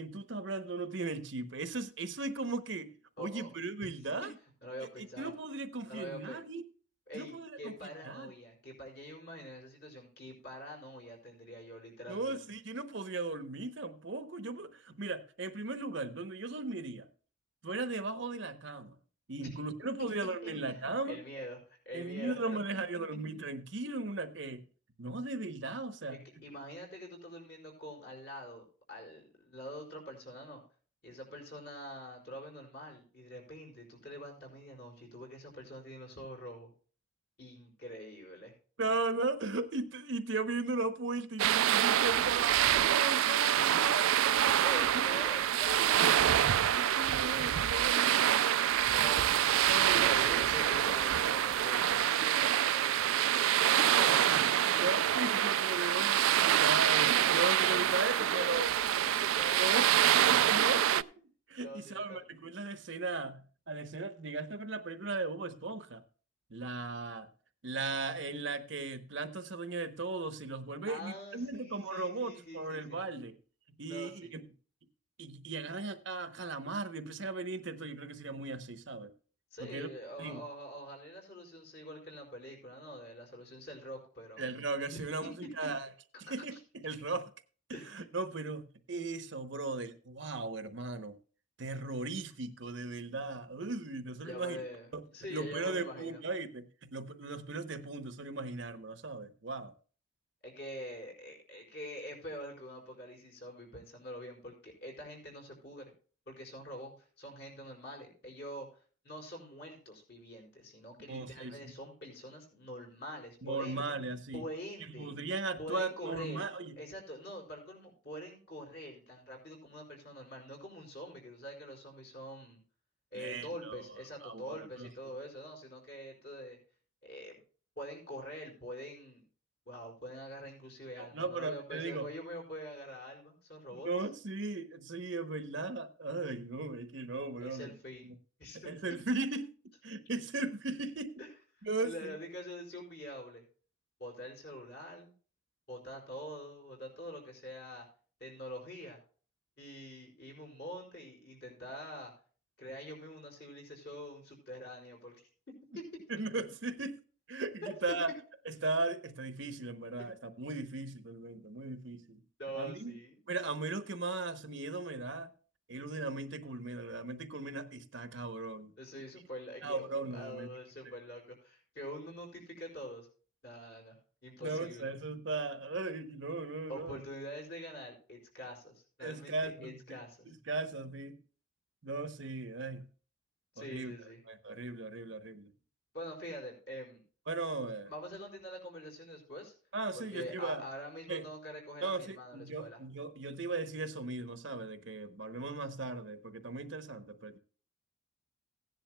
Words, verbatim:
tú estás hablando no tiene el chip. Eso es, eso es como que, oye, oh, pero es verdad. No lo había pensado. Tú no podrías confiar en nadie. Ey, no qué paranoia, qué pa ya yo me imagino en esa situación, qué paranoia tendría yo literalmente. No, sí, yo no podría dormir tampoco. Yo, mira, en primer lugar, donde yo dormiría, fuera debajo de la cama. Incluso yo no podría dormir en la cama. El miedo, el, el miedo. miedo no me dejaría dormir tranquilo en una que... No, de verdad, o sea... Es que, imagínate que tú estás durmiendo con al lado, al lado de otra persona, ¿no? Y esa persona, tú la ves normal, y de repente tú te levantas a medianoche y tú ves que esa persona tiene los ojos rojos. Increíble. Nada, y te, y te abriendo la puerta y te... Y sabes, me recuerda a la escena, a la escena, llegaste a ver la película de Bob Esponja. La, la en la que Plankton se dueña de todos y los vuelve ah, literalmente sí, como robots sí, por sí, el sí. balde. Y, no, sí. y, y, y agarran a, a Calamar y empiezan a venir entre todos. Yo creo que sería muy así, ¿sabes? Sí, o, o, ojalá la solución sea igual que en la película, ¿no? De la solución sea el rock, pero... El rock, así una música... el rock. No, pero eso, brother, wow, hermano. Terrorífico, de verdad. Uy, no se lo imagino. Sí, los pelos de punta, ¿viste? Los, los pelos de punta, solo imaginármelo, ¿sabes? Wow. Es que, es que es peor que un apocalipsis zombie, pensándolo bien, porque esta gente no se pudre, porque son robots, son gente normales. Ellos no son muertos vivientes, sino que no, literalmente sí, sí. son personas normales. Normales, así. Pueden, podrían actuar normal. Oye. Exacto, no, para colmo, pueden correr tan rápido como una persona normal, no como un zombie, que tú sabes que los zombies son eh, eh, torpes, no, exacto, no, torpes no, no. y todo eso, no, sino que esto de, eh, pueden correr, pueden, wow, pueden agarrar inclusive almas. No, pero no, te digo, ellos mismos pueden agarrar almas, son robots. No, sí, sí, es verdad. Ay, no, es que no, bro. Es el fin. Es el fin. Es el fin. No, la única solución viable, botar el celular, botar todo, botar todo lo que sea tecnología y irme a un monte e intentar crear yo mismo una civilización subterránea porque no, sí. está, está, está difícil en verdad, está muy difícil realmente, muy difícil. No, a mí, sí. Mira, a mí lo que más miedo me da es lo de la mente culmina. La mente culmina está cabrón. Sí, súper loco. Cabrón, no, súper loco. Que uno notifica a todos. No, no, imposible. No, o sea, eso está... Ay, no, no, no. Oportunidades de ganar, escasas. Escasas. Escasas. Escasas, sí. No, sí, ay. Horrible, sí, sí, sí. horrible, horrible, horrible. Bueno, fíjate, eh, bueno, eh, vamos a continuar la conversación después. Ah, sí, yo te iba... A, ahora mismo eh, tengo que recoger no, a mi sí, hermano en la yo, escuela. Yo, yo te iba a decir eso mismo, ¿sabes? De que volvemos más tarde, porque está muy interesante, pero...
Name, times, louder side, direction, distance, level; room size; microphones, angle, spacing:
voice 1, 0.0-2.9 3.2-4.3 5.0-6.6 7.1-7.7 8.0-8.3 12.1-17.1 17.6-19.0 19.3-21.2 21.9-24.6 25.0-26.2 38.8-45.2 45.7-46.1 46.6-48.7 49.7-50.4 54.8-58.7 59.6-59.9 60.2-61.1 61.5-66.0 66.5-67.3 67.6-73.4 73.8-74.5 75.2-79.1 79.6-79.9 80.2-80.4 84.4-85.9 86.2-87.2 87.7-91.2 91.6-94.6 94.9-95.0 95.3-99.7 111.1-111.7 113.4-114.5 115.0-116.8 123.1-123.8 124.2-124.9 131.0-132.1 133.8-137.7 138.0-138.1 138.5-139.5 139.8-141.1 141.6-142.1 156.1-157.0 157.3-158.1 158.4-162.2 162.6-163.0 163.3-165.3 165.7-168.7 169.6-170.5 174.4-177.0 179.0-180.0 180.3-181.2 181.8-182.9 183.6-183.9 184.3-185.5 187.3-187.9 189.7-190.6 191.1-191.2 191.8-197.4, right 3 dB, 60° right, 0.9 m, -37 dB
voice 2, 3.2-3.5 4.2-4.3 4.6-5.3 5.9-6.4 7.1-12.4 19.4-19.6 20.0-20.1 20.4-22.6 26.1-30.6 31.0-36.7 37.4-38.5 43.4-43.9 44.4-46.0 47.2-47.4 48.9-54.8 58.2-59.7 60.1-60.2 61.6-62.2 70.9-73.3 73.9-74.3 79.5-84.4 84.9-85.7 86.3-86.6 87.7-87.9 94.2-96.2 100.4-105.9 106.3-108.7 109.0-113.8 114.3-115.1 115.6-116.5 116.8-122.6 123.1-126.6 127.0-127.4 127.8-129.2 129.7-133.9 137.4-138.7 141.2-141.3 141.8-143.4 144.0-145.1 145.7-147.9 148.2-149.0 149.6-152.1 152.6-155.3 155.7-156.0 157.6-158.0 160.0-160.1 162.4-163.1 168.8-173.1 173.4-174.0 174.2-174.9 176.7-180.3 183.5-184.2 185.9-187.0 187.8-189.5 189.9-192.8, equal, 50° left, 4.9 m, -45 dB
Auchmithie harbour, 41.4-61.0, right 11 dB, 85° right, 0.4 m, -26 dB
16.5 x 10.5 x 2.2 m
head